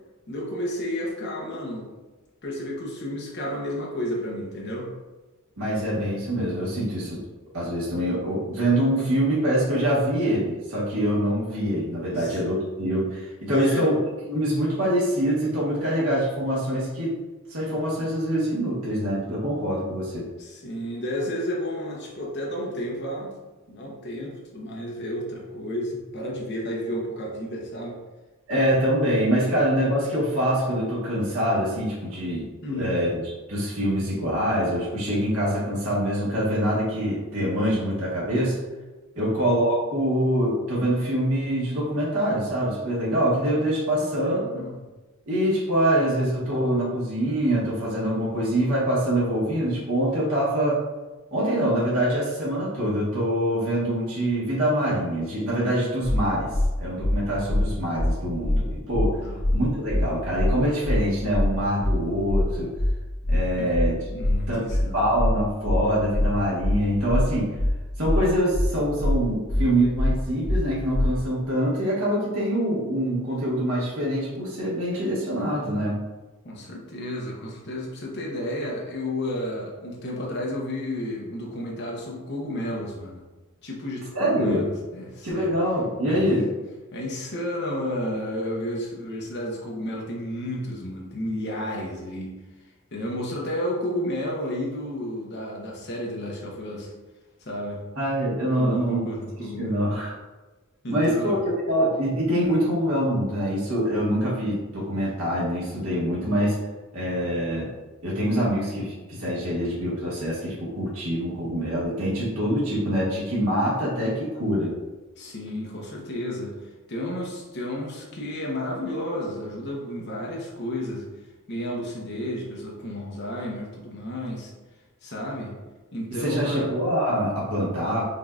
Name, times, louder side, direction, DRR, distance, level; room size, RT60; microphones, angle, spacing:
voice 1, 0.3-1.9 2.4-4.9 12.1-12.4 13.5-13.9 20.4-23.3 23.7-28.0 28.9-29.0 29.4-29.5 32.6-32.9 39.2-39.4 43.9-44.8 59.2-59.5 63.6-65.1 76.4-83.2 83.6-85.5 86.0-86.3 86.9-92.3 92.9-96.9 97.4-97.8 98.5-99.9 100.8-101.4 115.2-116.6 116.9-121.1 121.5-124.5 125.0-125.6 125.9-126.7, left 1 dB, 50° left, -2 dB, 0.9 m, -32 dB
voice 2, 5.6-7.2 7.5-14.0 14.3-17.1 17.5-20.3 28.5-38.6 39.1-44.6 45.3-50.8 51.3-56.5 56.8-59.2 59.5-62.7 63.3-64.0 64.5-64.6 64.9-67.5 68.0-76.0 84.1-84.7 85.2-86.5 97.9-99.0 99.4-100.1 100.9-106.6 106.9-107.7 108.0-114.7 126.1-128.0, equal, 75° right, -6 dB, 1.3 m, -25 dB
sound 1, 56.0-56.2 56.5-56.7 57.0-57.1 57.5-57.6 57.9-58.1 58.4-58.6 58.9-59.1 59.4-59.5 59.9-60.0 60.3-60.5 60.8-61.0 61.3-61.5 61.8-61.9 62.3-62.4 62.7-62.9 63.2-63.4 63.7-63.9 64.2-64.3 64.7-64.8 65.1-65.3 65.6-65.8 66.1-66.3 66.6-66.7 67.1-67.2 67.5-67.7 68.0-68.2 68.5-68.7 69.0-69.1 69.5-69.6 69.9-70.1 70.4-70.6 70.9-71.1, left 1 dB, 25° left, 1.1 m, -22 dB
5.1 x 2.7 x 2.4 m, 1.2 s
head